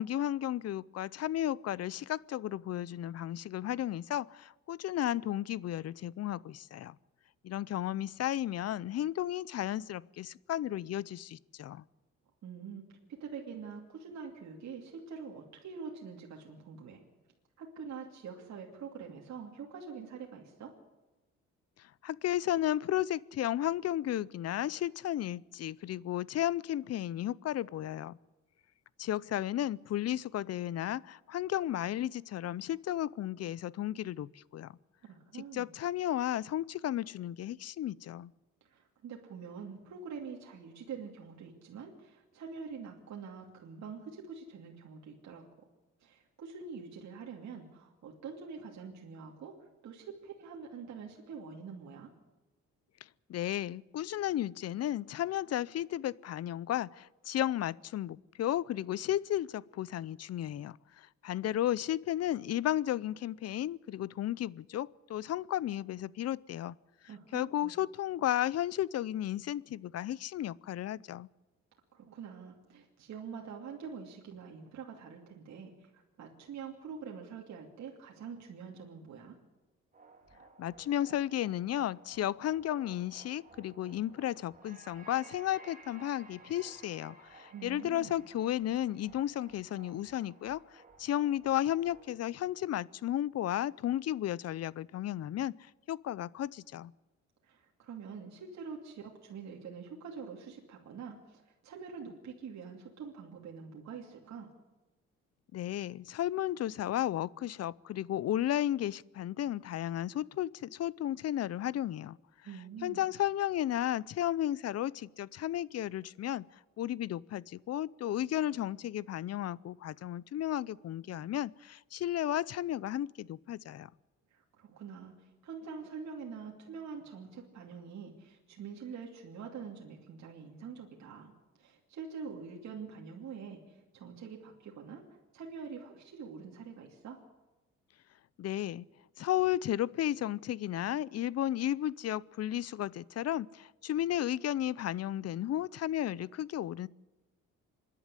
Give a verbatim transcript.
장기 환경 교육과 참여 효과를 시각적으로 보여주는 방식을 활용해서 꾸준한 동기부여를 제공하고 있어요. 이런 경험이 쌓이면 행동이 자연스럽게 습관으로 이어질 수 있죠. 음, 피드백이나 꾸준한 교육이 실제로 어떻게 이루어지는지가 좀 궁금해. 학교나 지역사회 프로그램에서 효과적인 사례가 있어? 학교에서는 프로젝트형 환경 교육이나 실천 일지, 그리고 체험 캠페인이 효과를 보여요. 지역사회는 분리수거 대회나 환경 마일리지처럼 실적을 공개해서 동기를 높이고요. 직접 아하. 참여와 성취감을 주는 게 핵심이죠. 근데 보면 프로그램이 잘 유지되는 경우도 있지만 참여율이 낮거나 금방 흐지부지 되는 경우도 있더라고. 꾸준히 유지를 하려면 어떤 점이 가장 중요하고 또 실패한다면 실패 원인은 뭐야? 네, 꾸준한 유지에는 참여자 피드백 반영과 지역 맞춤 목표, 그리고 실질적 보상이 중요해요. 반대로 실패는 일방적인 캠페인, 그리고 동기 부족, 또 성과 미흡에서 비롯돼요. 결국 아하, 소통과 현실적인 인센티브가 핵심 역할을 하죠. 그렇구나. 지역마다 환경 의식이나 인프라가 다를 텐데 맞춤형 프로그램을 설계할 때 가장 중요한 점은 뭐야? 맞춤형 설계에는요, 지역 환경 인식, 그리고 인프라 접근성과 생활 패턴 파악이 필수예요. 예를 들어서 음. 교회는 이동성 개선이 우선이고요. 지역 리더와 협력해서 현지 맞춤 홍보와 동기부여 전략을 병행하면 효과가 커지죠. 그러면 실제로 지역 주민 의견을 효과적으로 수집하거나 참여를 높이기 위한 소통 방법에는 뭐가 있을까? 네, 설문조사와 워크숍, 그리고 온라인 게시판 등 다양한 소통, 채- 소통 채널을 활용해요. 현장 음, 설명회나 체험 행사로 직접 참여 기회를 주면 몰입이 높아지고, 또 의견을 정책에 반영하고 과정을 투명하게 공개하면 신뢰와 참여가 함께 높아져요. 그렇구나. 현장 설명회나 투명한 정책 반영이 주민 신뢰에 중요하다는 점이 굉장히 인상적이다. 실제로 의견 반영 후에 정책이 바뀌거나 참여율이 확실히 오른 사례가 있어? 네, 서울 제로페이 정책이나 일본 일부 지역 분리수거제처럼 주민의 의견이 반영된 후 참여율이 크게 오른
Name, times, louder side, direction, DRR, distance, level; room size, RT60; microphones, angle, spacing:
voice 1, 0.0-6.9 7.4-11.8 22.0-28.2 29.0-34.7 35.3-38.3 53.3-66.7 67.3-71.3 80.6-95.5 95.9-96.9 105.5-112.2 112.8-116.5 116.8-123.9 138.4-138.9 139.2-146.9, left 12 dB, 55° left, 23 dB, 0.6 m, -33 dB
voice 2, 12.4-17.0 17.6-20.7 35.0-35.7 38.6-45.5 46.0-52.1 67.0-67.7 71.9-79.4 87.5-88.2 97.4-104.5 112.4-113.0 124.3-131.3 131.6-137.2, right 6 dB, 65° right, 0 dB, 2.7 m, -45 dB
sound 1, 79.9-92.2, right 3 dB, 25° right, 3.5 m, -57 dB
25.5 x 11.0 x 9.7 m, 1.1 s
cardioid pair, 90°, 30 cm